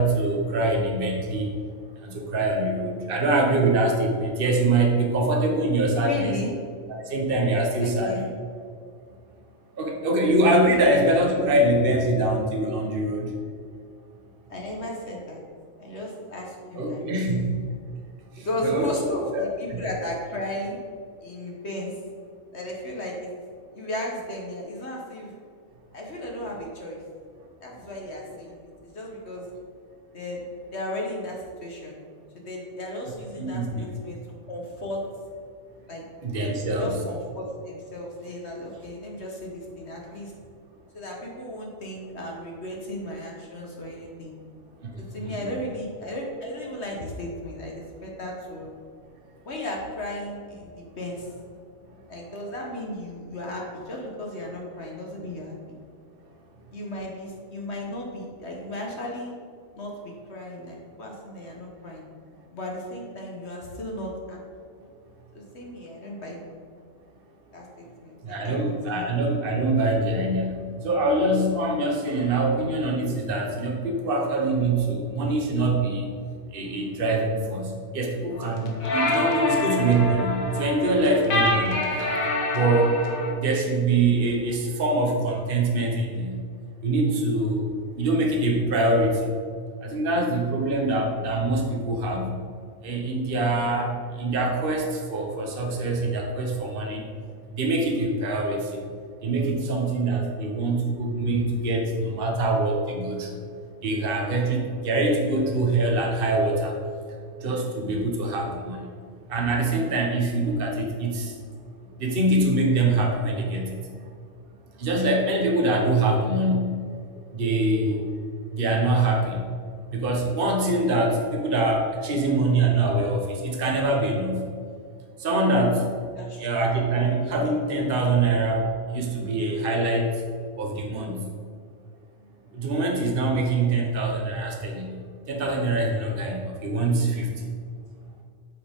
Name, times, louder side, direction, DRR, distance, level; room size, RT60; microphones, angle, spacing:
voice 1, 0.0-1.5 2.0-6.3 6.9-8.2 9.8-13.3 16.7-17.6 18.6-18.9 19.3-19.8 33.4-33.9 36.2-36.9 45.3-45.6 68.2-70.5 70.8-76.0 76.5-77.7 77.9-81.8 82.5-82.9 83.4-86.3 86.8-87.6 88.0-89.2 89.8-92.3 92.8-93.9 94.2-97.0 97.5-98.6 99.2-103.4 103.8-106.7 107.4-108.8 109.3-111.3 112.0-113.7 114.8-116.7 117.3-118.0 118.5-119.4 119.9-124.4 125.2-125.8 126.4-128.7 128.9-130.1 130.6-131.2 132.5-134.9 135.3-137.3, right 2 dB, 45° right, 1 dB, 1.3 m, -24 dB
voice 2, 6.0-6.5 7.8-8.3 10.6-10.8 14.5-15.4 15.8-17.5 18.4-20.8 21.2-21.9 22.5-23.3 23.7-25.3 25.9-27.0 27.6-29.4 30.1-30.4 30.7-32.0 32.3-34.2 34.5-35.0 35.9-36.1 36.4-40.3 40.9-44.3 45.0-48.7 49.4-51.3 52.1-55.6 56.7-59.3 59.8-62.1 62.5-64.4 65.3-66.4 67.5-69.1 126.1-126.5, left 1 dB, 50° left, -1 dB, 1.5 m, -35 dB
sound 1, 78.3-83.3, left 1 dB, 90° left, 1.7 m, -26 dB
8.2 x 7.8 x 3.6 m, 2.2 s
omnidirectional pair, 1.4 m